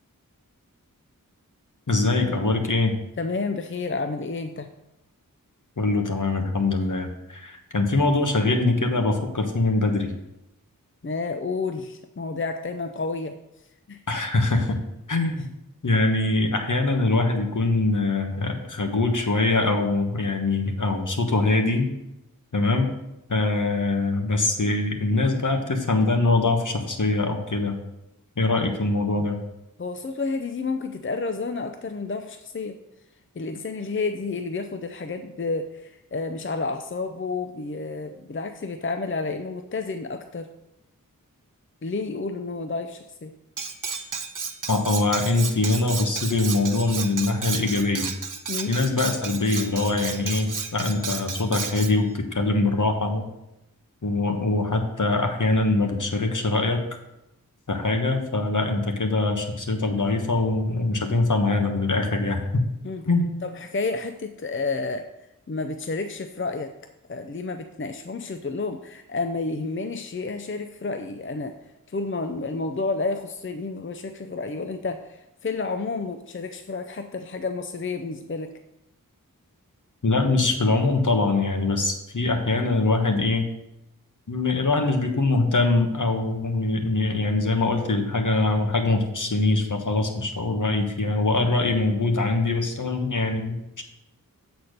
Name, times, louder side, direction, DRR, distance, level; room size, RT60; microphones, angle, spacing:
voice 1, 1.9-2.9 5.8-10.1 14.1-14.8 15.1-15.5 15.8-21.9 22.5-22.9 23.3-27.8 28.4-29.4 44.7-48.1 48.7-53.3 54.0-56.8 57.7-62.6 63.1-63.3 80.0-83.5 84.3-93.8, left 2 dB, 60° left, 4 dB, 1.2 m, -23 dB
voice 2, 3.2-4.7 11.0-13.4 13.9-14.0 29.8-32.8 33.4-40.5 41.8-43.3 48.5-48.8 62.8-63.0 63.4-65.1 65.5-66.7 67.1-71.5 71.9-78.5, left 3 dB, 35° left, 7 dB, 0.5 m, -30 dB
Cutlery silverware, 43.6-51.9, right 5 dB, 65° right, 0.7 m, -33 dB
8.0 x 4.3 x 6.6 m, 0.88 s
wide cardioid pair, 55°, 34 cm